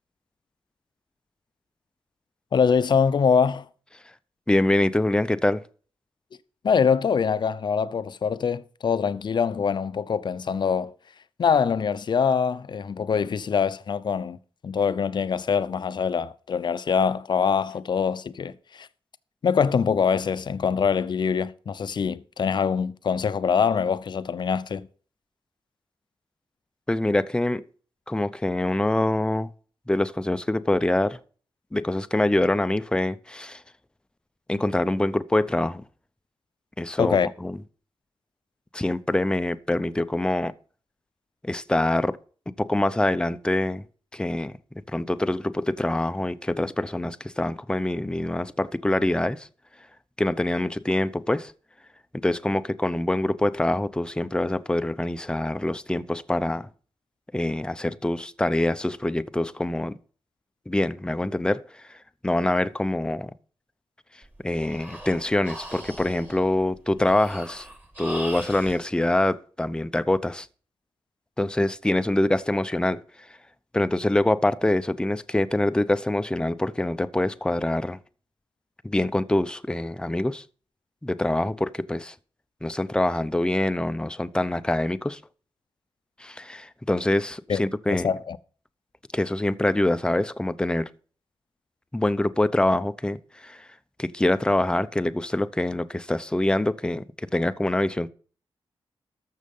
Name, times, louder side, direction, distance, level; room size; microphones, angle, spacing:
voice 1, 2.5-3.7 6.6-10.9 11.4-14.4 14.6-18.9 19.4-24.9 37.0-37.3 87.5-87.6 87.9-88.4, left 6 dB, 55° left, 0.6 m, -24 dB
voice 2, 4.5-5.6 26.9-27.6 28.1-29.5 29.9-31.2 31.7-33.6 34.5-35.8 36.8-37.6 38.7-40.5 41.4-42.2 42.6-43.8 44.1-44.5 44.9-49.5 50.2-51.5 52.2-56.7 57.3-60.0 60.7-62.0 62.2-63.3 64.4-67.7 68.0-70.5 71.4-73.0 73.7-78.0 78.8-80.4 81.0-82.1 82.6-85.2 86.2-88.1 89.1-90.9 91.9-93.7 94.0-98.1, left 1 dB, 10° left, 0.6 m, -25 dB
Breathing, 64.2-68.8, right 1 dB, 20° right, 2.5 m, -40 dB
13.0 x 6.5 x 5.4 m
cardioid pair, 95°, 9 cm